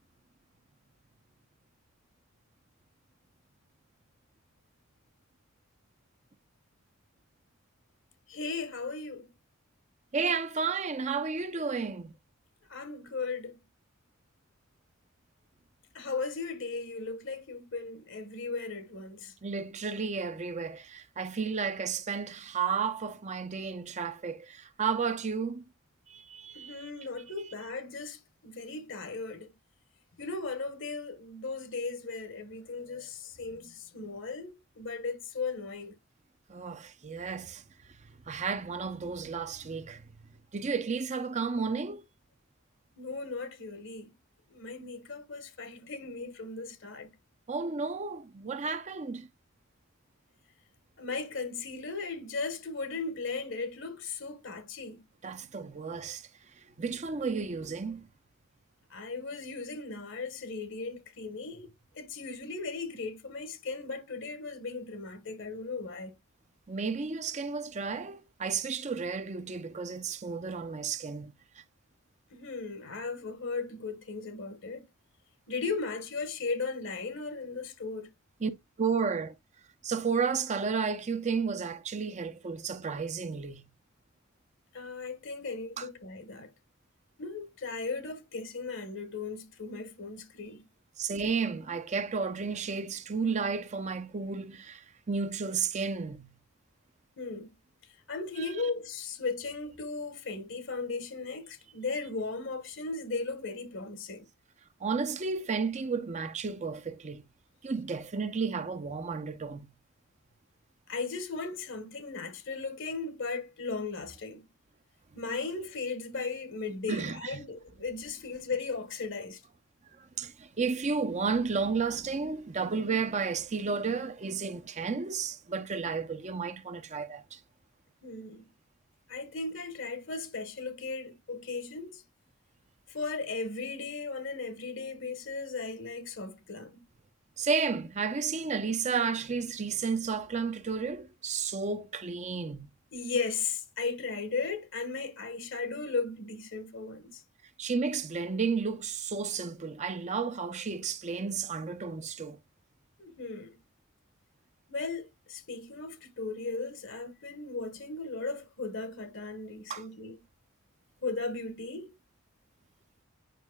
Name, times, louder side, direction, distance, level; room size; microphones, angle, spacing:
voice 1, 8.3-9.3 12.7-13.6 15.9-19.3 26.5-29.5 30.2-35.9 43.0-44.1 44.5-47.1 51.0-55.0 58.9-66.1 72.3-74.9 75.5-78.1 84.7-86.5 87.2-90.6 97.2-97.5 98.1-104.3 110.9-114.5 115.1-119.4 128.0-128.5 129.1-132.0 132.9-136.8 142.9-147.2 153.0-153.6 154.7-160.2 161.0-162.0, left 4 dB, 65° left, 1.3 m, -37 dB
voice 2, 10.1-12.1 19.4-25.6 26.1-26.9 36.5-37.6 38.3-40.0 40.5-42.0 47.5-49.3 55.2-56.2 56.8-58.0 66.7-71.3 78.4-78.5 78.8-79.3 79.8-83.6 85.8-85.9 91.0-96.3 104.8-107.2 107.6-109.7 116.9-117.2 120.2-127.4 137.4-142.7 147.6-152.4 159.7-159.8, right 5 dB, 35° right, 0.6 m, -32 dB
9.1 x 5.4 x 2.2 m
head